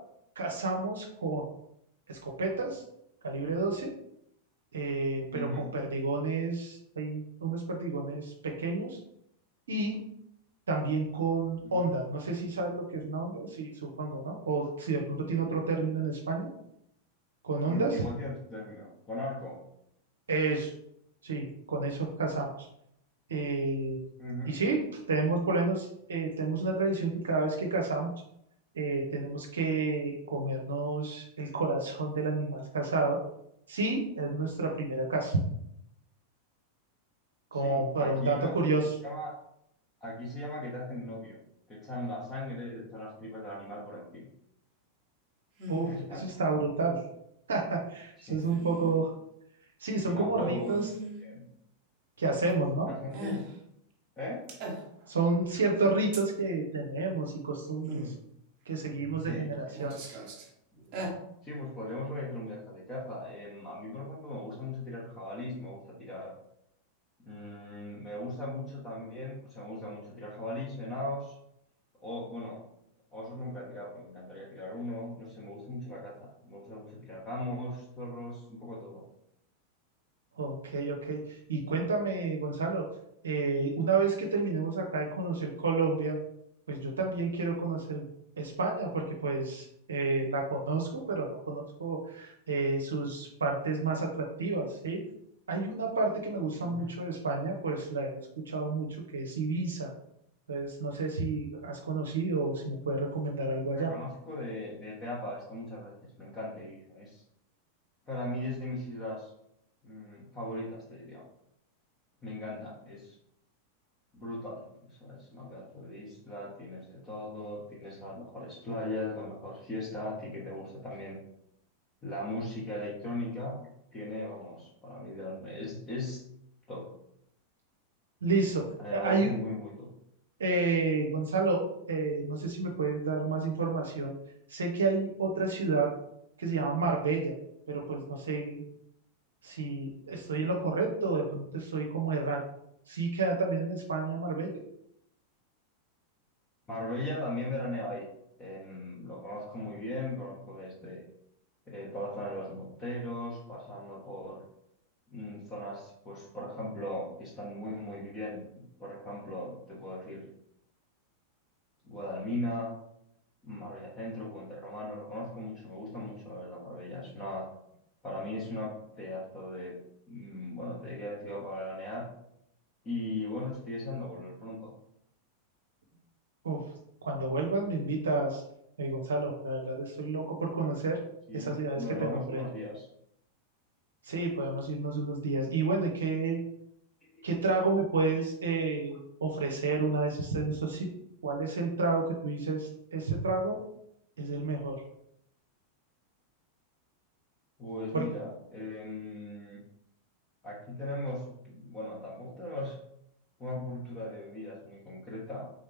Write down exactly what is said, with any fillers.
cazamos con escopetas, calibre doce, eh, pero uh-huh. con perdigones, hay unos perdigones pequeños, y también con onda. No sé si sabes lo que es una onda, sí, supongo, ¿no? O si de pronto tiene otro término en España, con ondas. ¿Cómo tiene tu término? ¿Con arco? Es, sí, con eso cazamos. Eh, uh-huh. Y sí, tenemos por lo menos, eh, tenemos una tradición que cada vez que cazamos, eh, tenemos que comernos el corazón del animal cazado. Sí, es nuestra primera caza. Como sí, para un dato no, curioso. Se llama, aquí se llama que te hacen novio. Te echan la sangre y te echan las tripas del animal por encima. Uf, eso está brutal. Eso es un poco... Sí, son como ritos que hacemos, ¿no? ¿Eh? Son ciertos ritos que tenemos y costumbres que seguimos de generación. Sí, pues podemos organizar un viaje de caza. Eh, a mí, por ejemplo, me gusta mucho tirar jabalís, me gusta tirar... Mmm, me gusta mucho también, o sea, me gusta mucho tirar jabalís, venados, o, bueno, osos nunca he tirado, me encantaría tirar uno, no sé, me gusta mucho la caza. Me gusta mucho tirar gamos, zorros, un poco todo. Ok, ok. Y cuéntame, Gonzalo, eh, una vez que terminemos acá de conocer Colombia, pues yo también quiero conocer España, porque pues eh, la conozco, pero no conozco eh, sus partes más atractivas, ¿sí? Hay una parte que me gusta mucho de España, pues la he escuchado mucho, que es Ibiza. Entonces, no sé si has conocido o si me puedes recomendar algo allá. Conozco de, de Peapa, está muchas veces, me encanta Ibiza. Es, para mí es de mis islas mmm, favoritas, te diría. Me encanta, es brutal. Eso es una pedazo de isla, tienes de todo, tienes las mejores playas, la mejor fiesta, a ti que te gusta también la música electrónica, tiene, vamos, para mí es, es top. Listo. Hay, muy, muy top. Eh, Gonzalo, eh, no sé si me puedes dar más información. Sé que hay otra ciudad que se llama Marbella, pero pues no sé si estoy en lo correcto o de pronto estoy como errado. ¿Sí queda también en España Marbella? Marbella también veraneo ahí. Eh, lo conozco muy bien, conozco desde eh, toda la zona de los Monteros, pasando por mm, zonas, pues por ejemplo, que están muy muy bien. Por ejemplo, te puedo decir Guadalmina, Marbella Centro, Puente Romano, lo conozco mucho, me gusta mucho la verdad Marbella. Es una, para mí es una pedazo de, mm, bueno, te diría de ciudad para veranear. Y bueno, estoy deseando volver pronto. Uf, cuando vuelvas me invitas, eh, Gonzalo. La verdad estoy loco por conocer sí, esas ciudades que te nombré. Sí, podemos irnos unos días. Y bueno, ¿qué, qué trago me puedes eh, ofrecer una vez estés en esos sitios? ¿Cuál es el trago que tú dices, ese trago es el mejor? Pues ¿Por? mira, eh, aquí tenemos... Bueno, tampoco tenemos una cultura de bebidas muy concreta,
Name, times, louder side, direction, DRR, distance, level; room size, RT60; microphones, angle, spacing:
voice 1, 0.4-1.4 2.1-2.8 3.2-3.9 4.7-9.0 9.7-10.0 10.7-16.5 17.4-18.0 20.3-20.7 21.2-22.7 23.3-24.0 24.5-24.8 25.1-28.1 28.7-33.2 33.7-35.4 37.5-38.8 45.7-47.0 47.5-49.1 49.8-50.9 52.2-52.9 55.1-58.1 58.7-60.2 80.4-82.8 83.2-86.2 86.7-88.0 88.4-95.0 95.5-98.9 99.1-99.9 100.5-103.9 128.2-128.6 128.9-129.3 130.4-134.1 134.5-135.9 136.4-137.3 137.7-138.6 139.4-142.4 142.9-144.6 176.4-176.6 177.0-178.4 178.8-181.0 181.3-182.4 184.0-186.4 187.2-190.9 191.2-193.6 194.2-194.8 197.9-198.0, right 3 dB, 70° right, 1 dB, 0.7 m, -30 dB
voice 2, 5.3-5.7 11.6-11.9 17.6-19.6 24.2-24.6 37.5-38.5 39.0-39.4 40.0-41.4 41.7-44.3 45.8-46.4 48.2-48.4 50.1-50.8 51.2-51.5 52.8-53.5 54.2-54.5 59.2-60.0 60.7-60.8 61.4-66.4 67.2-71.3 72.0-72.7 73.1-79.0 96.6-97.0 103.7-107.2 108.1-109.3 109.8-111.2 112.2-113.2 114.1-121.2 122.0-123.7 123.9-126.2 126.7-127.0 128.8-129.9 146.7-148.1 148.4-151.0 151.7-154.4 155.1-160.3 161.8-162.7 163.4-167.5 168.0-169.8 170.1-172.1 172.8-174.7 181.3-182.9 197.6-199.6 200.4-202.8 203.4-205.5, left 1 dB, 20° left, -5 dB, 1.2 m, -38 dB
sound 1, 45.6-46.0 48.4-48.9 50.6-51.2 53.1-53.5 54.5-55.1 56.1-56.2 57.9-58.1 58.9-59.3 59.7-60.5 60.8-61.1, right 1 dB, 40° right, 1.2 m, -39 dB
4.2 x 3.7 x 3.3 m, 0.75 s
figure-of-eight pair, 90°, 0 cm